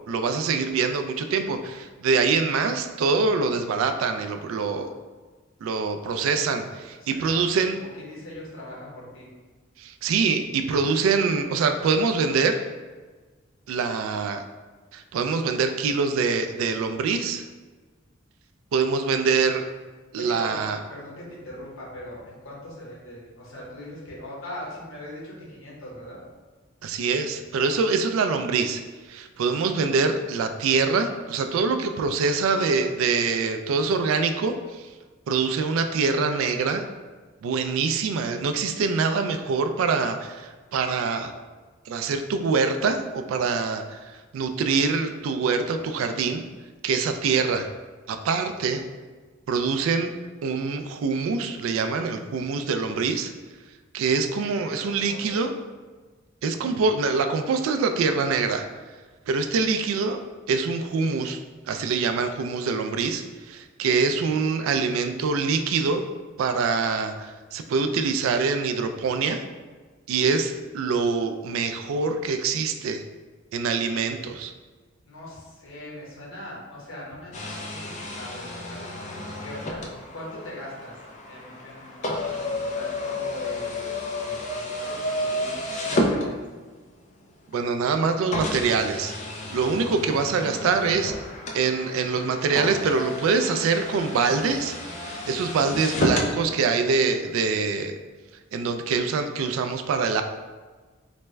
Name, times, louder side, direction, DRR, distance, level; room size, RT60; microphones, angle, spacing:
voice 1, 0.1-4.9 5.6-7.8 9.8-12.6 13.7-14.4 14.9-17.4 18.7-19.6 20.1-20.8 26.8-28.8 29.1-34.9 35.3-36.8 37.4-41.3 41.9-44.0 44.3-46.4 46.8-47.7 48.1-48.8 49.5-50.1 50.4-53.3 53.9-55.5 56.4-58.7 59.3-60.2 60.5-66.0 66.4-69.4 70.1-73.0 73.5-74.5 87.5-89.1 89.5-91.1 91.5-97.9 98.5-100.2, right 4 dB, 80° right, 8 dB, 0.3 m, -24 dB
voice 2, 7.7-9.3 20.2-20.6 20.9-26.2 54.2-55.4 75.1-78.8 79.2-79.8 80.1-80.9 81.2-83.9 84.2-86.4, left 1 dB, 85° left, -4 dB, 1.0 m, -40 dB
sound 1, 77.3-86.8 87.5-87.6 88.3-96.3, left 1 dB, 35° left, 0.4 m, -31 dB
3.3 x 2.1 x 3.2 m, 1.4 s
head